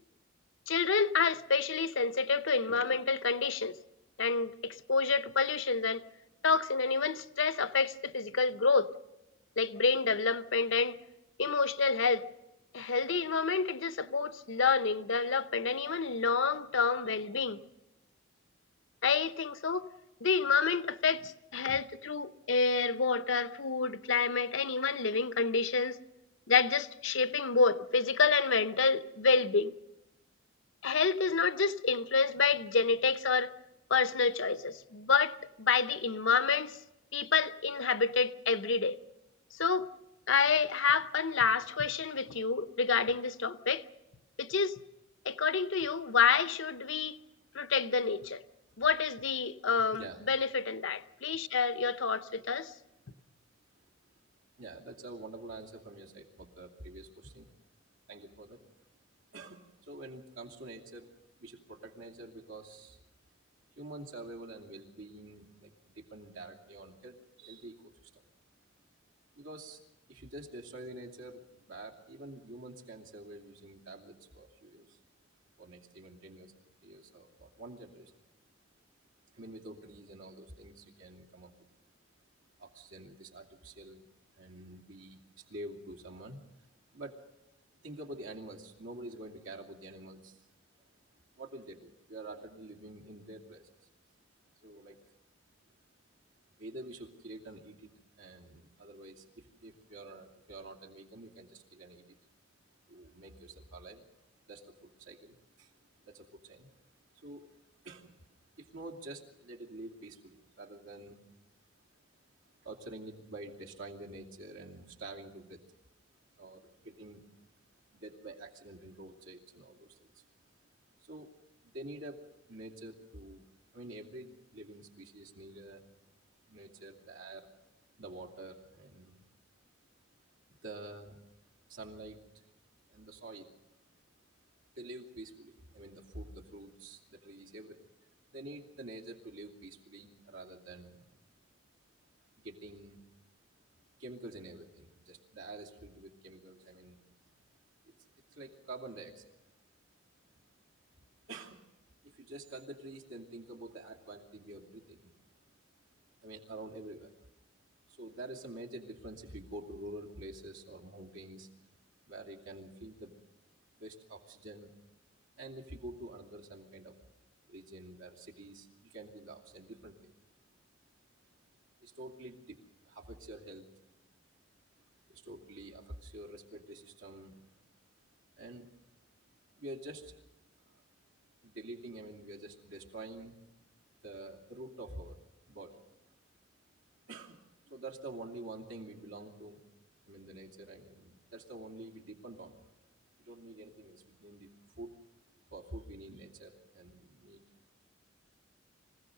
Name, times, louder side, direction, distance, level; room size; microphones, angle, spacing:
voice 1, 0.7-3.8 4.2-6.0 6.4-8.9 9.6-11.0 11.4-12.2 12.7-17.6 19.0-19.9 20.2-26.0 26.5-29.7 30.8-33.5 33.9-36.8 37.1-39.0 39.6-39.9 40.3-43.8 44.4-44.8 45.2-47.2 47.5-48.4 48.8-52.7, left 5 dB, 75° left, 0.8 m, -28 dB
voice 2, 49.9-50.2 54.6-57.5 58.1-58.6 59.3-61.1 61.4-63.0 63.8-68.3 69.3-69.8 70.1-75.0 75.6-76.5 76.8-78.2 79.3-81.5 82.6-84.0 84.4-86.7 86.9-87.2 87.8-90.4 90.8-90.9 91.4-93.7 94.6-95.0 96.6-102.2 102.9-104.0 104.5-105.7 106.0-106.7 107.1-107.5 107.8-108.1 108.6-111.2 112.6-115.6 116.4-117.2 117.9-120.3 121.0-121.3 121.6-122.2 122.5-123.4 123.7-125.9 126.5-127.5 128.0-129.3 130.6-131.2 131.7-132.4 132.9-133.6 134.8-137.9 138.3-141.0 142.4-143.0 144.0-147.0 147.9-148.0 148.3-149.4 150.4-150.5 151.3-151.6 152.0-155.1 156.2-157.1 157.9-161.5 162.0-163.1 163.8-164.7 165.4-166.9 167.5-170.1 171.8-173.7 175.1-177.4 178.4-178.6 179.6-180.2 180.7-180.8 181.4-183.4 184.0-185.2 185.5-185.8 187.1-187.4 187.7-189.6 190.1-192.7 193.2-195.0 195.5-197.4, right 2 dB, 80° right, 2.7 m, -48 dB
25.5 x 17.0 x 6.6 m
head